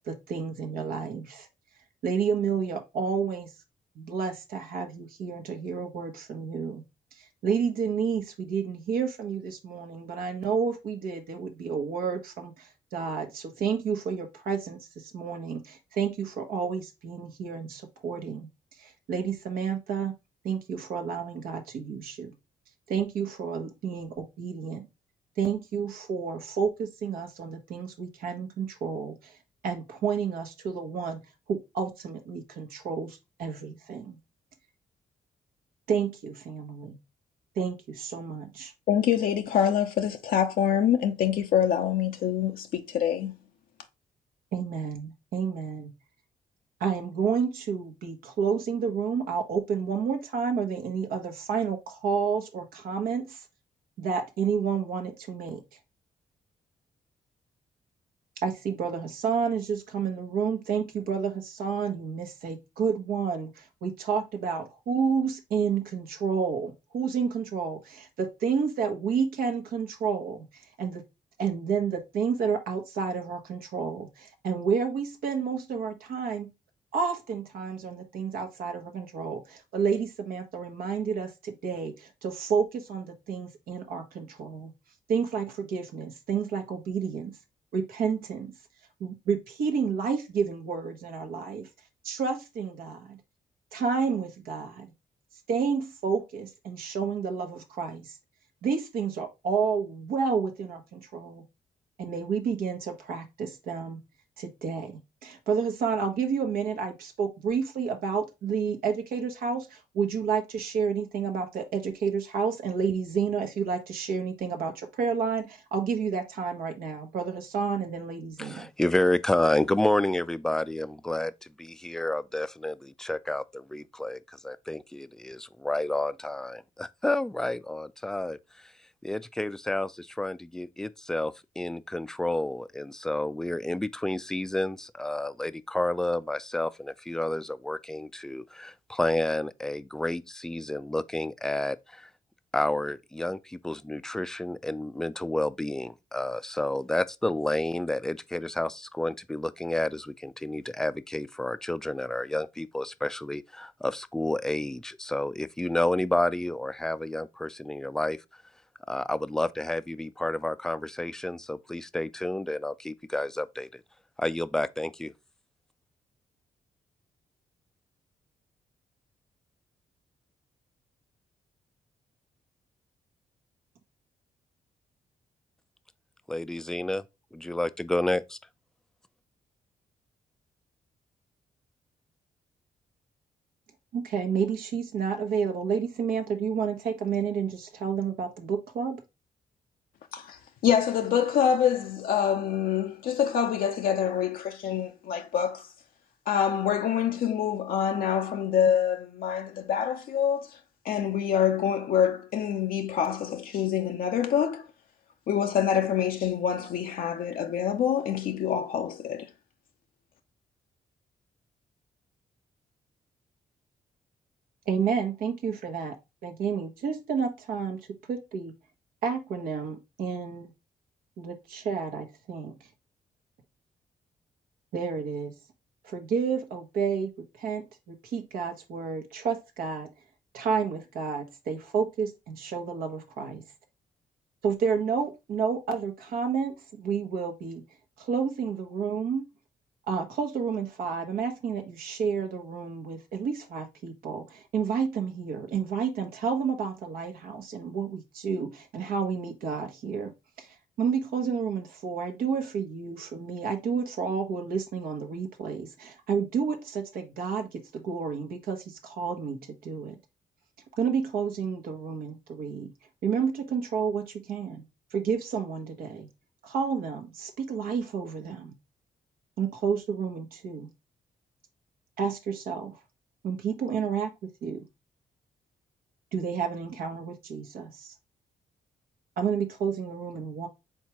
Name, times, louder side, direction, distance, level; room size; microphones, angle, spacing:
voice 1, 0.1-1.5 2.0-3.5 4.0-6.8 7.2-18.5 18.8-20.1 20.4-22.3 22.9-24.9 25.4-29.3 29.6-31.2 31.5-34.2 35.9-37.0 37.6-38.7 44.5-45.9 46.8-53.4 54.0-55.6 58.4-71.0 71.4-76.5 76.9-84.7 85.1-87.4 87.7-88.5 89.0-91.7 92.0-93.2 93.7-94.9 95.5-98.2 98.6-101.4 102.0-104.0 104.4-118.7 183.9-189.0 214.7-216.0 216.2-218.5 219.0-220.5 221.2-222.5 224.7-225.3 225.8-229.9 230.3-233.4 234.4-237.6 238.0-239.3 239.9-250.1 250.4-250.5 250.8-260.0 260.8-262.7 263.0-264.7 264.9-266.1 266.4-268.5 269.4-270.7 272.0-272.8 273.2-274.6 276.1-277.9 279.2-280.5, right 6 dB, 85° right, 1.0 m, -30 dB
voice 2, 38.9-43.3 190.1-190.4 190.6-195.7 196.3-200.6 200.8-204.6 205.3-209.3, left 9 dB, 75° left, 0.6 m, -26 dB
voice 3, 118.4-121.3 121.6-128.4 128.6-128.7 129.0-142.1 142.5-158.2 158.9-163.7 164.2-165.1 176.3-177.0 177.3-178.4, left 1 dB, 5° left, 0.3 m, -30 dB
4.4 x 3.5 x 2.9 m
cardioid pair, 65°, 15 cm